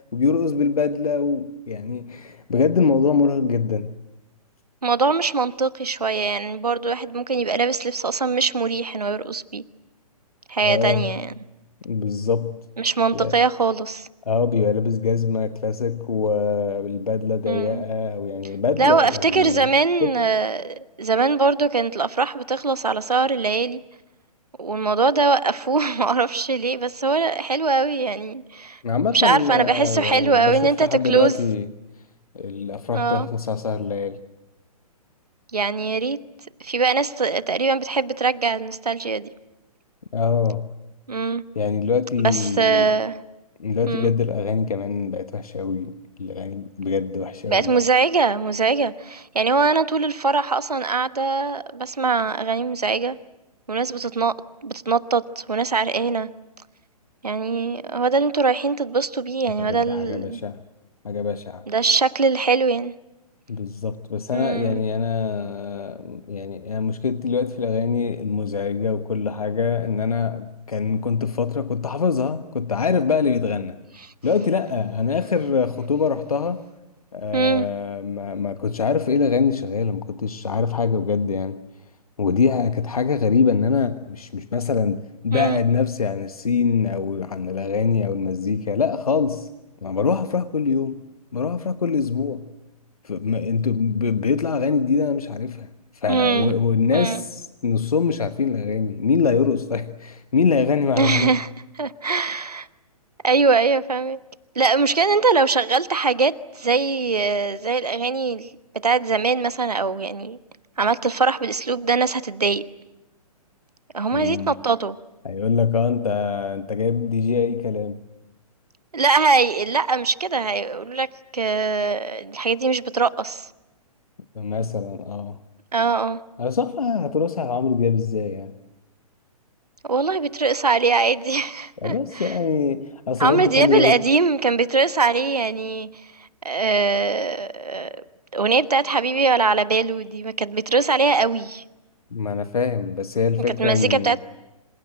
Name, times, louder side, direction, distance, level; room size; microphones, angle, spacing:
voice 1, 0.1-3.9 10.6-11.1 11.8-12.5 13.1-13.4 14.3-19.7 20.0-20.1 28.8-31.7 32.3-34.2 40.1-40.6 41.5-42.9 43.6-45.9 46.2-47.7 59.6-60.6 61.0-61.6 63.5-73.8 74.2-76.6 77.1-81.6 82.2-89.5 89.8-91.0 91.3-92.5 93.0-95.7 95.9-101.3 114.1-114.5 115.2-118.0 124.3-125.4 126.4-128.5 131.8-134.0 142.1-144.2, left 5 dB, 65° left, 1.3 m, -23 dB
voice 2, 4.8-9.6 10.5-11.3 12.8-14.1 17.5-17.8 18.8-23.8 24.6-28.8 29.1-31.3 32.9-33.3 35.5-36.2 36.6-39.3 41.1-41.4 42.2-43.2 43.9-44.1 47.5-53.2 53.7-54.3 54.6-56.3 57.2-60.4 61.7-62.9 64.3-64.8 77.3-77.7 85.3-85.6 96.1-96.5 96.9-97.2 101.0-101.5 101.8-102.7 103.2-104.2 104.5-108.5 108.8-110.4 110.8-112.6 113.9-115.0 118.9-121.1 121.3-123.5 125.7-126.2 129.9-132.4 133.2-135.9 136.4-137.9 138.3-141.6 143.6-144.2, right 4 dB, 75° right, 1.3 m, -21 dB
27.5 x 27.0 x 7.9 m
figure-of-eight pair, 125°, 20 cm